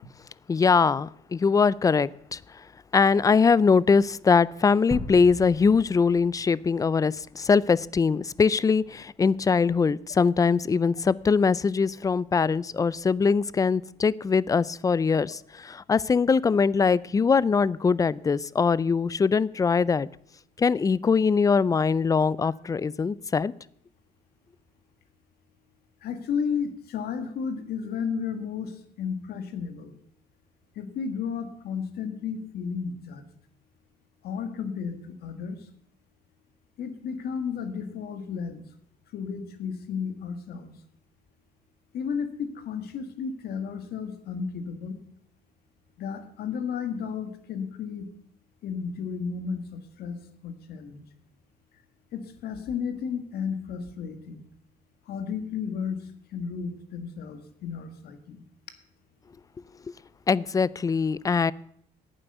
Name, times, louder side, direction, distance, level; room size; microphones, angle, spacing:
voice 1, 0.5-2.4 2.9-20.1 20.6-23.5 60.3-61.5, left 5 dB, 20° left, 0.4 m, -22 dB
sound 1, 4.9-6.9, right 1 dB, 5° right, 3.8 m, -38 dB
voice 2, 26.0-30.0 30.7-33.3 34.2-35.7 36.8-38.7 39.1-40.8 41.9-45.0 46.0-48.1 48.6-51.1 52.1-54.4 55.0-58.4, left 6 dB, 70° left, 1.8 m, -33 dB
11.5 x 9.1 x 8.0 m
cardioid pair, 110°, 17 cm